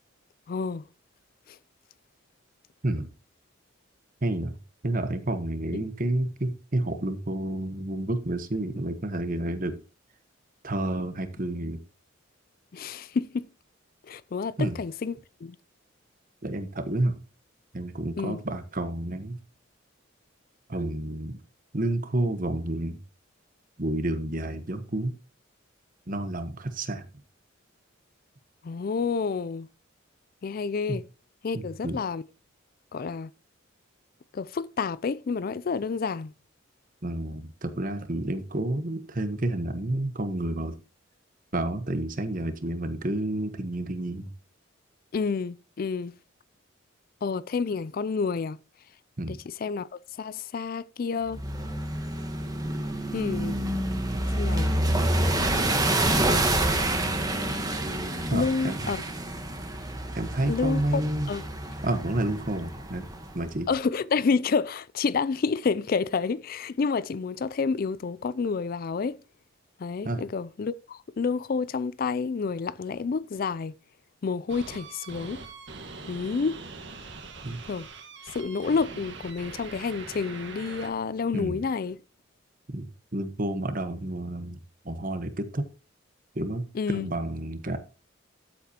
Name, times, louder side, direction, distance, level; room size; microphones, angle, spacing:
voice 1, 0.5-0.8 1.5-1.6 12.7-13.5 14.1-15.6 18.2-18.4 28.6-29.7 30.4-31.1 31.4-32.2 32.9-33.3 34.3-36.3 45.1-46.2 47.2-48.6 49.3-51.4 53.1-53.6 54.3-54.7 58.3-59.0 60.4-61.0 61.3-61.4 63.7-69.2 69.8-73.7 74.2-75.4 76.1-76.6 77.7-77.9 78.3-82.0 86.7-87.1, left 5 dB, 45° left, 0.4 m, -29 dB
voice 2, 4.2-4.5 4.8-9.8 10.6-11.8 14.6-14.8 16.4-17.2 17.7-19.4 20.7-21.4 21.7-23.0 23.8-25.1 26.1-27.0 30.9-31.0 31.5-32.0 37.0-40.7 41.5-44.3 49.2-49.4 58.3-58.9 60.1-61.3 61.8-63.1 63.3-63.7 70.0-70.2 77.4-77.6 81.3-81.6 82.7-85.7 86.3-87.8, right 1 dB, 40° right, 1.2 m, -30 dB
sound 1, 51.3-63.5, right 1 dB, 20° right, 1.4 m, -28 dB
sound 2, 74.5-80.9, right 3 dB, 60° right, 1.7 m, -42 dB
13.0 x 7.9 x 2.9 m
head